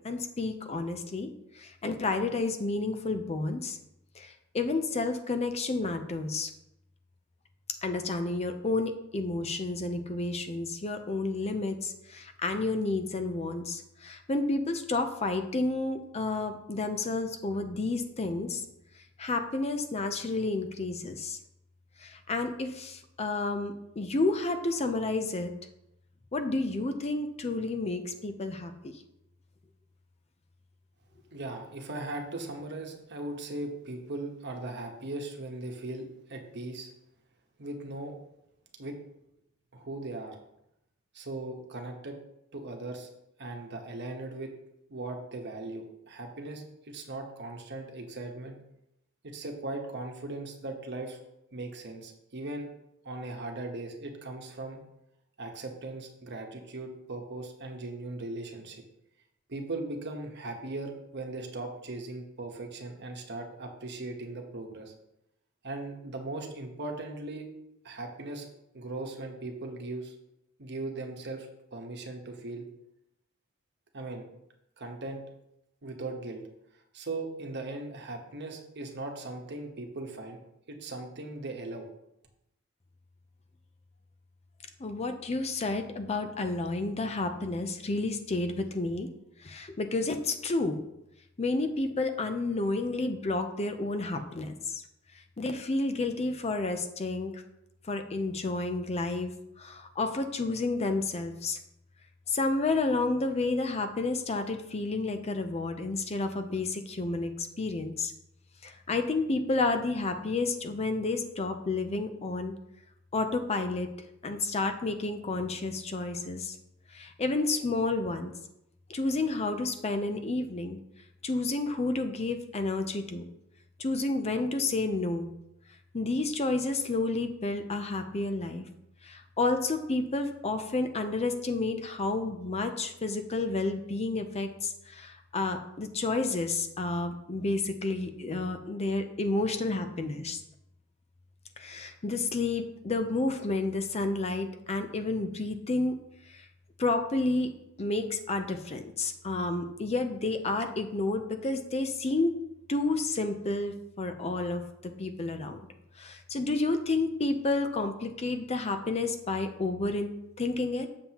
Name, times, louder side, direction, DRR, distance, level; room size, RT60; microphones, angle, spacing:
voice 1, 0.0-1.3 1.5-3.8 4.2-6.5 7.8-18.7 19.2-21.4 22.0-25.5 26.3-28.9 84.8-89.1 89.4-90.8 91.4-94.8 95.4-97.4 97.9-99.3 99.6-101.6 102.3-108.1 108.6-112.5 113.1-113.9 114.2-116.6 116.9-118.3 118.9-120.8 121.2-123.2 123.8-125.3 125.9-128.7 129.0-140.4 141.6-145.9 146.3-146.5 146.8-147.5 147.8-152.3 152.7-155.6 156.0-160.9, left 3 dB, 30° left, 7 dB, 0.5 m, -30 dB
voice 2, 31.3-36.9 37.6-38.2 38.8-39.0 39.7-40.4 41.1-42.2 42.5-43.1 43.4-44.5 44.9-48.6 49.2-52.7 53.0-54.8 55.4-58.8 59.5-64.9 65.6-67.5 67.8-68.5 68.7-70.1 70.6-72.7 73.9-74.2 74.8-75.2 75.8-76.4 76.9-80.4 80.7-81.9, right 2 dB, 55° right, 3 dB, 1.1 m, -38 dB
7.5 x 7.0 x 2.9 m, 0.84 s
head